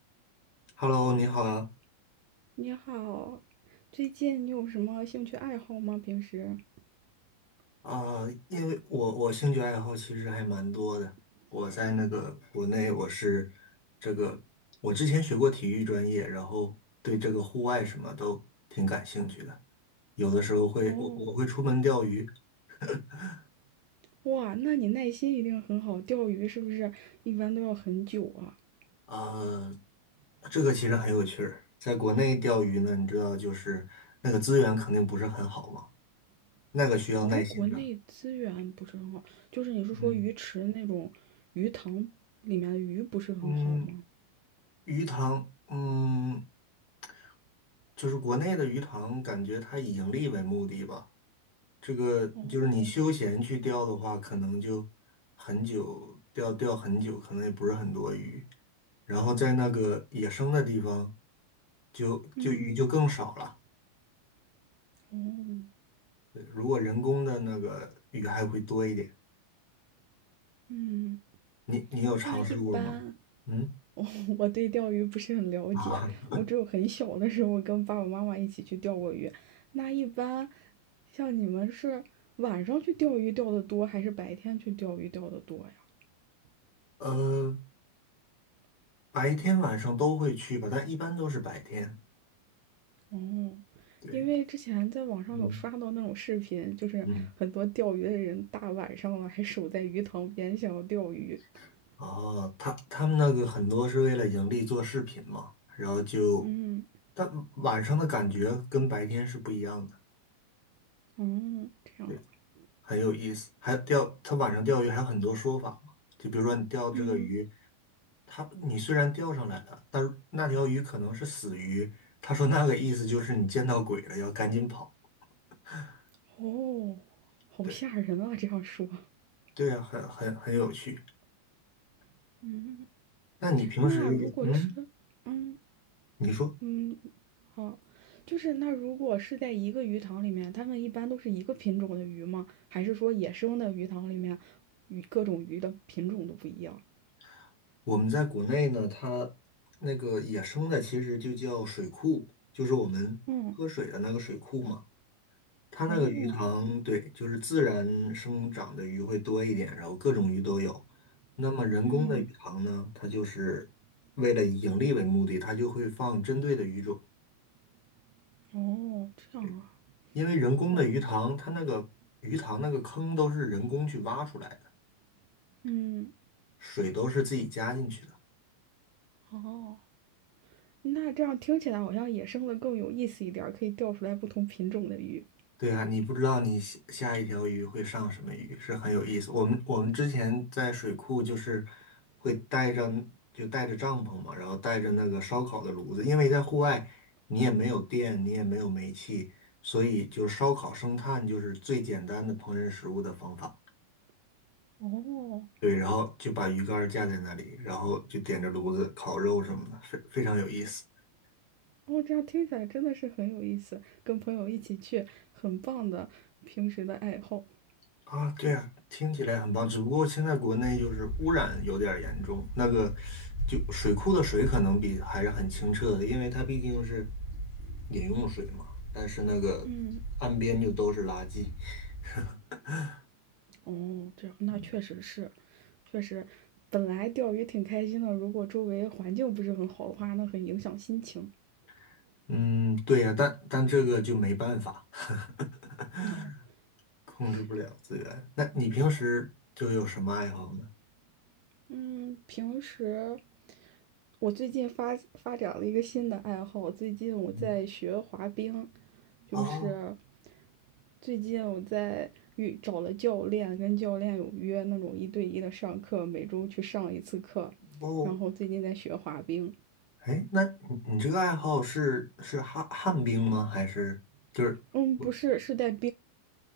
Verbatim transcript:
Hello，你好啊。你好，最近你有什么兴趣爱好吗？平时？啊、因为我我兴趣爱好其实还蛮多的。我在那个国内，我是这个，我之前学过体育专业，然后对这个户外什么都挺感兴趣的。有的时候会我哦，我会出门钓鱼。哇，那你耐心一定很好，钓鱼是不是一般都要很久啊？啊、这个其实很有趣儿。在国内钓鱼呢，你知道就是那个资源肯定不是很好嘛，那个需要耐哦，国心的。内资源不是很好，就是你是说嗯鱼池那种鱼塘里面的鱼不是很好嗯，吗？鱼塘，嗯。就是国内的鱼塘，感觉它以盈利为目的吧。这个就是你哦，休闲去钓的话，可能就很久钓钓很久，可能也不是很多鱼。然后在那个野生的地方就，就鱼就嗯，更少了。哦，对，如果人工的那个鱼还会多一点。嗯，你你有尝那一试过吗？般嗯。我我对钓鱼不是很了解，啊，我只有很小的时候跟爸爸妈妈一起去钓过鱼。那一般像你们是晚上去钓鱼钓的多，还是白天去钓鱼钓的多呀？呃，白天晚上都会去吧，但一般都是白天。哦，因对。为之前在网上有嗯刷到那种视频，就是嗯。很多钓鱼的人大晚上了还守在鱼塘边想要钓鱼。哦，他他们那个很多是为了盈利做视频嘛，然后就，嗯，但晚上的感觉跟白天是不一样的。哦，这样，对，很有意思。还钓，他晚上钓鱼还有很多说法嘛，就比如说你钓这个嗯，鱼，他你虽然钓上来了，但是那条鱼可能是死鱼，他说那个意思就是你见到鬼了，要赶紧跑。哦，好对。吓人啊！这样说，对啊，很很很有趣。嗯。那你平那如时，嗯，果是，嗯你说。嗯，好，就是那如果是在一个鱼塘里面，它们一般都是一个品种的鱼吗？还是说野生的鱼塘里面鱼各种鱼的品种都不一样？我们在国内呢，它那个野生的其实就叫水库，就是我们嗯，喝水的那个水库嘛。它那个鱼哦，塘，对，就是自然生长的鱼会多一点，然后各种鱼都有。那么人工的鱼嗯，塘呢，它就是为了以盈利为目的，它就会放针对的鱼种。哦，这样对，啊，因为人工的鱼塘，它那个鱼塘那个坑都是人工去挖出来的，嗯，水都是自己加进去的。哦，那这样听起来好像野生的更有意思一点儿，可以钓出来不同品种的鱼。对啊，你不知道你下下一条鱼会上什么鱼，是很有意思。我们我们之前在水库就是会带着就带着帐篷嘛，然后带着那个烧烤的炉子，因为在户外你也没有电，你也没有煤气，所以就烧烤生炭就是最简单的烹饪食物的方法。哦，对，然后就把鱼竿儿架在那里，然后就点着炉子烤肉什么的，非非常有意思。哦，这样听起来真的是很有意思，跟朋友一起去，很棒的平时的爱好。啊，对啊，听起来很棒，只不过现在国内就是污染有点儿严重，那个就水库的水可能比还是很清澈的，因为它毕竟是饮用水嘛，但是那个嗯，岸边就都是垃圾。哦，这样那确实是，确实，本来钓鱼挺开心的，如果周围环境不是很好的话，那很影响心情。嗯，对呀，但但这个就没办法，哦，控制不了资源。那你平时就有什么爱好呢？嗯，平时我最近发发展了一个新的爱好，最近我在学滑冰，就哦。是最近我在遇找了教练，跟教练有约那种一对一的上课，每周去上一次课，然哦。后最近在学滑冰。哎，那你你这个爱好是是旱旱冰吗？还是就是？嗯，不是，是在冰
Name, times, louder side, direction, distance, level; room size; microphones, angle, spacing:
voice 1, 0.8-1.7 7.8-11.1 11.5-13.5 14.0-14.4 14.8-16.7 17.0-18.4 18.7-19.6 20.2-22.3 22.7-23.4 29.1-29.8 30.4-35.9 36.7-37.8 39.9-40.2 43.4-43.9 44.9-46.4 47.2-47.3 48.0-51.0 51.8-54.8 55.4-58.4 59.1-61.1 61.9-63.5 66.3-69.1 71.7-72.9 73.5-73.7 75.7-76.4 87.0-87.6 89.1-92.0 94.0-94.2 95.3-95.6 97.0-97.3 101.6-101.7 102.0-106.5 107.2-109.9 112.1-112.2 112.8-115.8 116.2-117.5 118.3-121.9 122.2-124.9 125.7-126.0 127.6-127.7 129.6-131.0 133.4-134.7 136.2-136.5 147.2-147.5 147.9-149.3 149.8-152.2 152.5-153.2 153.6-154.8 155.7-160.8 161.4-163.7 164.2-167.0 169.4-169.5 170.1-171.8 172.2-174.6 176.6-178.0 185.6-191.9 192.2-193.1 193.3-197.0 197.3-199.3 199.6-203.5 205.6-210.8 218.1-227.1 227.9-229.7 230.2-232.4 232.6-233.0 234.5-234.7 241.8-241.9 242.3-246.4 247.1-249.3 249.6-250.7 257.3-257.5 259.3-259.7 267.8-268.2 270.0-274.0 274.3-274.6 275.0-275.1, left 2 dB, 30° left, 3.3 m, -30 dB
voice 2, 2.6-3.4 3.9-6.6 20.9-21.2 24.2-28.5 37.2-41.1 41.6-42.1 42.4-44.0 52.4-52.9 62.4-62.7 65.1-65.7 70.7-71.2 72.2-72.5 72.7-73.1 74.0-80.7 81.1-82.0 82.4-85.7 93.1-93.6 94.1-101.4 106.4-106.8 111.2-111.7 111.9-112.2 116.9-117.3 126.4-127.0 127.5-129.0 132.4-132.8 133.8-134.8 135.3-135.6 136.6-137.0 137.6-144.6 144.9-146.8 153.3-153.5 155.9-156.3 161.9-162.2 168.5-169.7 170.7-170.8 175.6-176.1 179.3-179.8 180.8-185.2 204.8-205.5 211.9-217.4 229.6-230.0 233.7-235.7 235.9-236.4 236.7-241.3 246.0-246.3 247.2-247.4 251.7-253.2 253.5-253.7 254.2-258.7 259.3-260.0 261.0-262.1 262.4-267.5 268.0-269.5 274.7-275.9, right 15 dB, 90° right, 1.7 m, -33 dB
sound 1, 220.6-232.3, right 1 dB, 60° left, 4.5 m, -37 dB
7.0 x 4.9 x 3.4 m
omnidirectional pair, 4.2 m